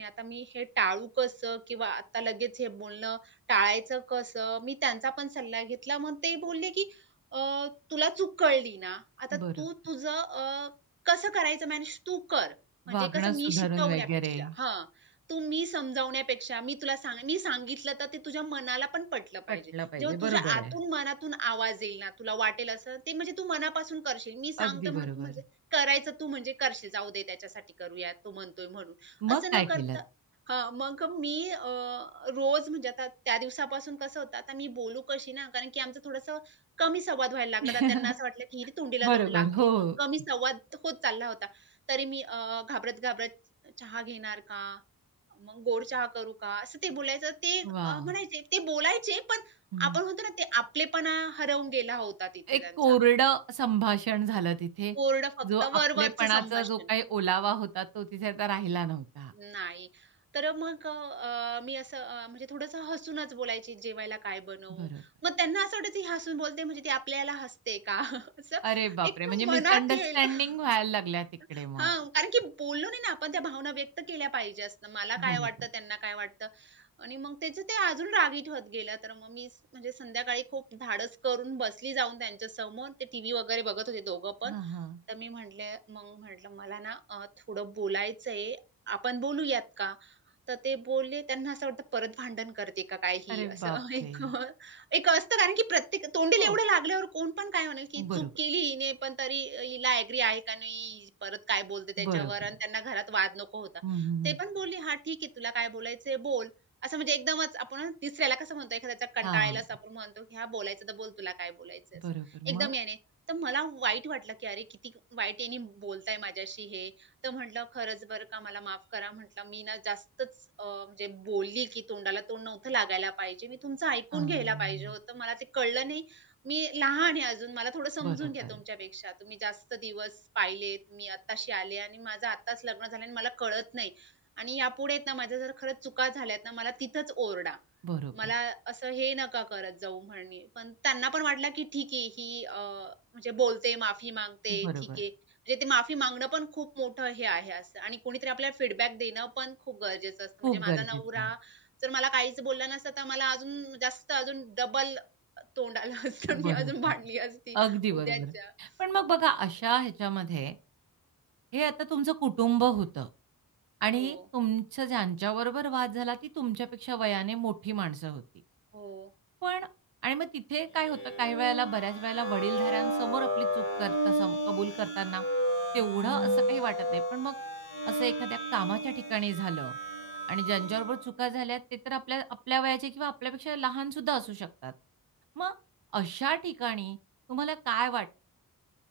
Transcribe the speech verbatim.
आता मी हे टाळू कसं? किंवा आता लगेच हे बोलणं टाळायचं कसं? मी त्यांचा पण सल्ला घेतला. मग ते बोलले, की "अ, तुला चूक कळली ना, आता बरं. तू तुझं अ, कसं करायचं मॅनेज तू कर. म्हणजे वागणं कसं मी सुधारून वगैरे. शिकवण्यापेक्षा हां, तू मी समजावण्यापेक्षा मी तुला सांग मी सांगितलं तर ते तुझ्या मनाला पण पटलं पाहिजे. पटलं जेव्हा पाहिजे. तुझ्या बरोबर आहे. आतून मनातून आवाज येईल ना, तुला वाटेल असं, ते म्हणजे तू मनापासून करशील. मी अगदी सांगतो म्हणून बरोबर. म्हणजे करायचं तू म्हणजे करशील. जाऊ दे त्याच्यासाठी करूया, तो म्हणतोय म्हणून. मग असं न काय केलंत? करता हां, मग मी अ, रोज म्हणजे आता त्या दिवसापासून कसं होतं, आता मी बोलू कशी ना, कारण की आमचं थोडंसं कमी संवाद व्हायला लागला. तर त्यांना असं वाटलं, की ही तोंडीला तोंड बरोबर. लागते. मग हो. कमी संवाद होत चालला होता. तरी मी अ, घाबरत-घाबरत "चहा घेणार का? मग गोड चहा करू का?" असं ते बोलायचं. ते अ, वाह! म्हणायचे ते बोलायचे, पण हं. आपण म्हणतो ना, ते आपलेपणा हरवून गेला होता तिथे एक त्यांचा. कोरडं संभाषण झालं तिथे. कोरडं जो फक्त वरवरचं आपलेपणाचा जो संभाषण. काही ओलावा होता, तो तिथे आता राहिला नव्हता. नाही. तर मग अ, मी असं अ, म्हणजे थोडंसं हसूनच बोलायची, "जेवायला काय बनवू?" बरोबर. मग त्यांना असं वाटायचं, ही हसून बोलते म्हणजे ती आपल्याला हसते का? असं अरे एक बापरे! म्हणजे मनात येईल. मिसअंडरस्टँडिंग व्हायला लागल्या तिकडे मग. हां, कारण की बोललो नाही ना आपण, त्या भावना व्यक्त केल्या पाहिजे असतं. मला काय वाटतं, बरोबर. त्यांना काय वाटतं आणि मग त्याचं ते अजून रागीट होत गेलं. तर मग मी म्हणजे संध्याकाळी खूप धाडस करून बसली जाऊन त्यांच्यासमोर. ते टीव्ही वगैरे बघत होते दोघं पण. हां, हां. तर मी म्हटले मग म्हटलं, "मला ना अ, थोडं बोलायचंय, आपण बोलूयात का?" तर ते बोलले. त्यांना असं वाटतं परत भांडण करते का काय ही? अरे असं बापरे! एक एक असतं कारण की प्रत्येक तोंडीला हो. एवढं लागल्यावर कोण पण काय म्हणेल, की चूक बरोबर. केली हिने, पण तरी हिला ॲग्री आहे का नाही? परत काय बोलते त्याच्यावर बरोबर. आणि त्यांना घरात वाद नको होता. हं, हं, ते हं. पण बोलले, "हां, ठीक आहे. तुला काय बोलायचंय बोल." असं म्हणजे एकदमच आपण तिसऱ्याला कसं म्हणतो, एखाद्याचा कंटाळा हां. आपण म्हणतो, की "हां, बोलायचं तर बोल, तुला काय बोलायचंय?" असं. बरोबर. मग? एकदम याने. तर मला वाईट वाटलं, की अरे किती वाईट याने बोलताय माझ्याशी हे. तर म्हटलं, "खरंच बरं का, मला माफ करा." म्हटलं, "मी ना जास्तच अ, म्हणजे बोलली, की तोंडाला तोंड नव्हतं लागायला पाहिजे. मी तुमचं ऐकून घ्यायला पाहिजे हां. होतं. मला ते कळलं नाही. मी लहान आहे अजून. मला थोडं समजून घ्या बरोबर. तुमच्यापेक्षा. तुम्ही जास्त दिवस पाहिलेत. मी आत्ताशी आले आणि माझं आत्ताच लग्न झालं आणि मला कळत नाही. आणि यापुढे ना माझ्या जर खरंच चुका झाल्यात ना, मला तिथंच ओरडा. बरोबर. मला असं हे नका करत जाऊ म्हणे. पण त्यांना पण वाटलं, की ठीक आहे ही अ, म्हणजे बोलते, माफी मागते, ठीक बरोबर. आहे. म्हणजे ते माफी मागणं पण खूप मोठं हे आहे असं आणि कोणीतरी आपल्याला फीडबॅक देणं पण खूप गरजेचं असतं. म्हणजे खूप माझा गरजेचं आहे. नवरा जर मला काहीच बोलला नसता, तर मला अजून जास्त अजून डबल तोंड आलं असतं. मी अजून बरोबर. भांडली असती अगदी बरोबर. उद्याच्या. पण मग बघा अशा ह्याच्यामध्ये, हे आता तुमचं कुटुंब होतं हो, आणि तुमचं ज्यांच्याबरोबर वाद झाला ती तुमच्यापेक्षा वयाने मोठी माणसं होती. हो. पण आणि मग तिथे काय होतं काही वेळेला बऱ्याच वेळेला वडीलधाऱ्यांसमोर आपली चूक करता सम कबूल करताना तेवढं असं काही वाटत नाही. पण मग असं एखाद्या कामाच्या ठिकाणी झालं आणि ज्यांच्याबरोबर चुका झाल्यात ते तर आपल्या आपल्या वयाचे किंवा आपल्यापेक्षा लहानसुद्धा असू शकतात. मग अशा ठिकाणी तुम्हाला काय वाटतं?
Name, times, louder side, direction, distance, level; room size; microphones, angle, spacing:
voice 1, 0.0-7.0 7.3-10.7 11.0-12.5 12.9-14.1 14.4-14.9 15.3-19.7 20.0-25.3 25.7-27.5 27.8-30.0 30.5-39.7 40.0-41.4 41.9-43.3 43.8-44.8 45.4-49.4 49.8-52.7 54.9-56.7 59.3-60.1 60.3-68.6 69.0-70.4 71.8-84.7 85.1-88.6 88.9-90.1 90.5-103.7 103.9-106.5 106.8-112.0 112.5-113.0 113.3-116.9 117.2-120.3 120.6-130.1 130.3-134.1 134.4-137.6 138.1-144.7 145.0-145.1 145.5-155.0 155.6-157.6 157.9-158.5 163.9-164.2 168.7-169.1, right 5 dB, 30° right, 0.8 m, -32 dB
voice 2, 12.9-14.5 19.5-20.7 24.6-25.3 29.2-30.0 37.6-38.1 39.0-40.0 47.6-48.1 49.7-50.0 52.5-55.0 55.4-55.7 56.0-59.3 64.8-65.0 68.6-71.9 75.2-75.5 84.4-85.0 93.3-94.3 96.4-96.5 98.0-98.3 102.0-102.3 103.8-104.4 109.2-109.6 112.0-112.7 124.1-124.9 128.0-128.6 137.8-138.3 144.5-145.0 150.4-151.3 156.3-156.9 157.5-158.3 158.6-160.6 161.5-163.1 163.8-168.2 169.4-169.7 170.0-175.2 175.7-177.3 177.9-179.8 180.3-184.7 185.4-185.5 185.9-187.0 187.3-188.1, right 10 dB, 85° right, 0.6 m, -30 dB
sound 1, 170.8-181.1, right 1 dB, 35° left, 2.2 m, -32 dB
9.6 x 5.1 x 3.4 m
wide cardioid pair, 80°, 36 cm